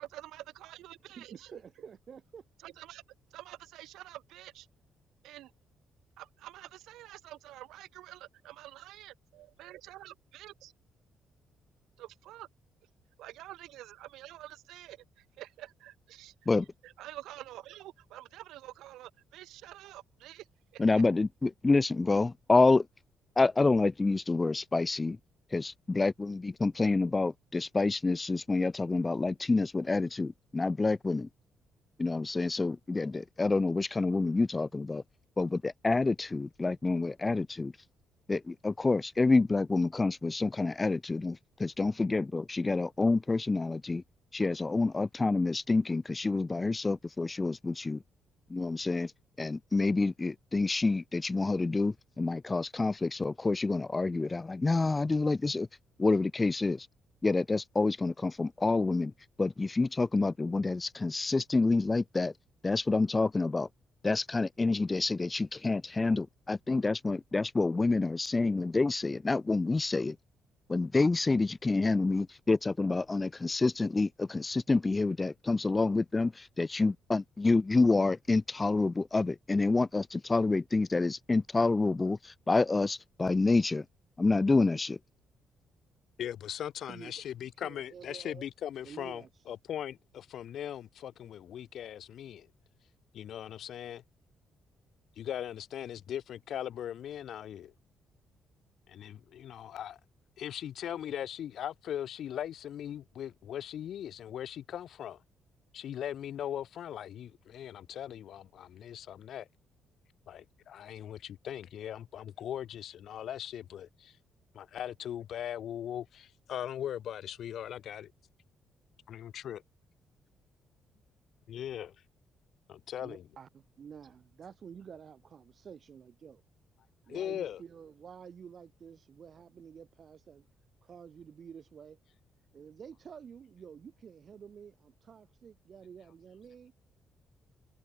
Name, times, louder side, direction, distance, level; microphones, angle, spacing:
voice 1, 0.0-1.5 2.6-3.0 3.3-4.7 5.2-5.5 6.2-10.7 12.0-12.5 13.2-16.5 16.8-20.5 20.7-21.0, right 15 dB, 90° right, 6.2 m, -48 dB
voice 2, 1.2-2.4 86.9-88.5 88.8-89.6 123.0-126.4 127.1-130.5 130.8-132.0 132.5-136.7, right 7 dB, 50° right, 5.3 m, -50 dB
voice 3, 20.8-22.9 23.4-25.2 25.5-31.3 32.0-35.0 35.4-37.7 38.3-44.0 44.3-48.0 48.5-49.1 49.4-55.7 56.0-56.9 57.2-59.1 59.4-62.3 62.6-63.7 64.0-70.2 70.7-83.8 84.2-85.0, left 3 dB, 25° left, 0.6 m, -28 dB
voice 4, 86.2-92.5 93.1-94.0 95.2-97.7 98.9-100.0 100.4-105.2 105.7-109.5 110.3-114.2 114.5-118.1 119.1-119.6 121.5-121.9 122.7-123.3 127.1-127.6, left 10 dB, 70° left, 4.7 m, -39 dB
cardioid pair, 90°, 0 cm